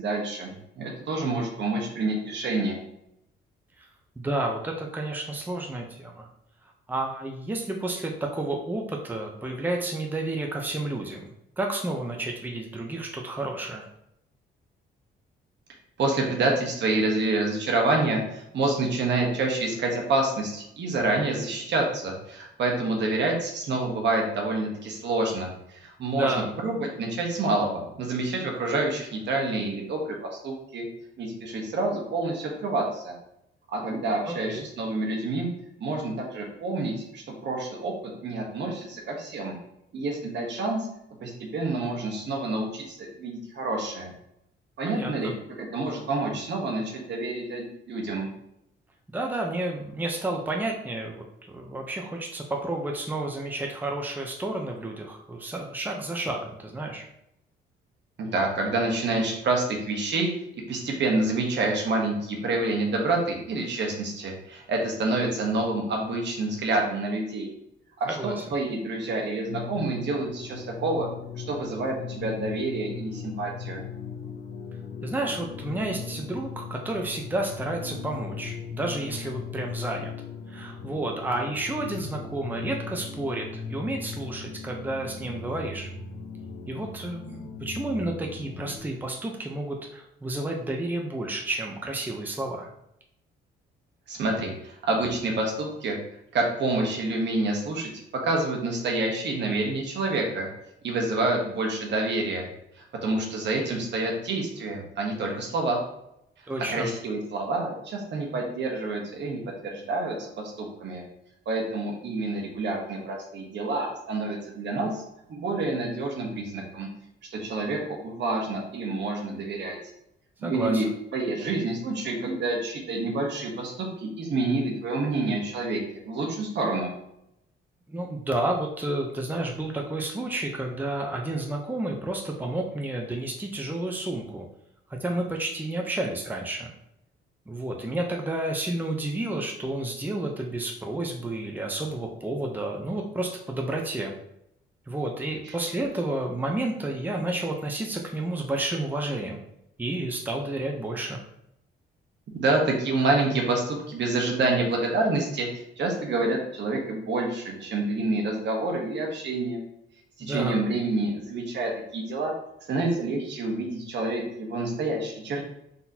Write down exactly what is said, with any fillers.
дальше. Это тоже может помочь принять решение. Да, вот это, конечно, сложная тема. А если после такого опыта появляется недоверие ко всем людям, как снова начать видеть в других что-то хорошее? После предательства и раз- разочарования мозг начинает чаще искать опасность и заранее защищаться, поэтому доверять снова бывает довольно-таки сложно. Можно Да, попробовать начать с малого, замечать в окружающих нейтральные или добрые поступки, не спешить сразу полностью открываться. А когда общаешься окей. с новыми людьми, можно также помнить, что прошлый опыт не относится ко всем. И если дать шанс, то постепенно можно снова научиться видеть хорошее. Понятно ли, Понятно. как это может помочь снова начать доверие людям? Да-да, мне, мне стало понятнее. Вот, э, вообще хочется попробовать снова замечать хорошие стороны в людях, э, са- шаг за шагом, ты знаешь? Да, когда начинаешь с простых вещей и постепенно замечаешь маленькие проявления доброты или честности, это становится новым обычным взглядом на людей. А что Согласен. твои друзья или знакомые делают сейчас такого, что вызывает у тебя доверие или симпатию? Ты знаешь, вот у меня есть друг, который всегда старается помочь, даже если вот прям занят. Вот, а еще один знакомый редко спорит и умеет слушать, когда с ним говоришь. И вот э, почему именно такие простые поступки могут вызывать доверие больше, чем красивые слова? Смотри, обычные поступки, как помощь или умение слушать, показывают настоящие намерения человека и вызывают больше доверия, потому что за этим стоят действия, а не только слова. А Точно. красивые слова часто не поддерживаются или не подтверждаются поступками, поэтому именно регулярные простые дела становятся для нас более надежным признаком, что человеку важно или можно доверять. Были ли Согласен. в твоей жизни случаи, когда чьи-то небольшие поступки изменили твое мнение о человеке в лучшую сторону? Ну да, вот э, ты знаешь, был такой случай, когда один знакомый просто помог мне донести тяжелую сумку, хотя мы почти не общались раньше. Вот, и меня тогда сильно удивило, что он сделал это без просьбы или особого повода, ну вот просто по доброте. Вот, и после этого момента я начал относиться к нему с большим уважением и стал доверять больше. Да, такие маленькие поступки без ожидания благодарности часто говорят о человеке больше, чем длинные разговоры или общение. С течением Да, времени, замечая такие дела, становится легче увидеть в человеке его настоящие черты.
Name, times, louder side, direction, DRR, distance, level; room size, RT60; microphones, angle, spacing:
voice 1, 0.0-2.8 16.0-26.3 26.6-30.2 30.4-30.8 31.2-33.1 33.7-35.5 35.8-37.9 38.2-39.5 39.9-40.8 41.2-44.1 44.8-45.3 45.6-48.3 58.2-60.3 60.7-67.5 68.0-71.1 71.5-73.8 94.1-96.0 96.3-97.9 98.2-100.5 100.8-102.5 102.8-105.8 106.7-111.0 111.5-115.0 115.3-116.9 117.3-119.8 120.4-120.9 121.1-126.9 145.5-145.6 152.3-159.6 160.2-162.3 162.7-165.4, right 2 dB, 65° right, 1 dB, 1.2 m, -28 dB
voice 2, 4.2-6.3 6.9-11.3 11.6-13.9 26.0-26.5 34.2-34.6 44.8-45.3 49.1-51.1 51.4-57.0 68.1-68.4 75.0-80.1 80.5-85.9 86.7-92.7 106.5-106.9 120.4-120.8 127.9-134.4 134.9-136.7 137.5-144.1 144.9-149.4 149.8-151.2 160.2-160.6, right 2 dB, 10° right, 1 dB, 0.7 m, -31 dB
sound 1, 69.5-88.8, left 5 dB, 70° left, 0.8 m, -38 dB
4.0 x 3.9 x 2.8 m, 0.79 s
cardioid pair, 90°, 20 cm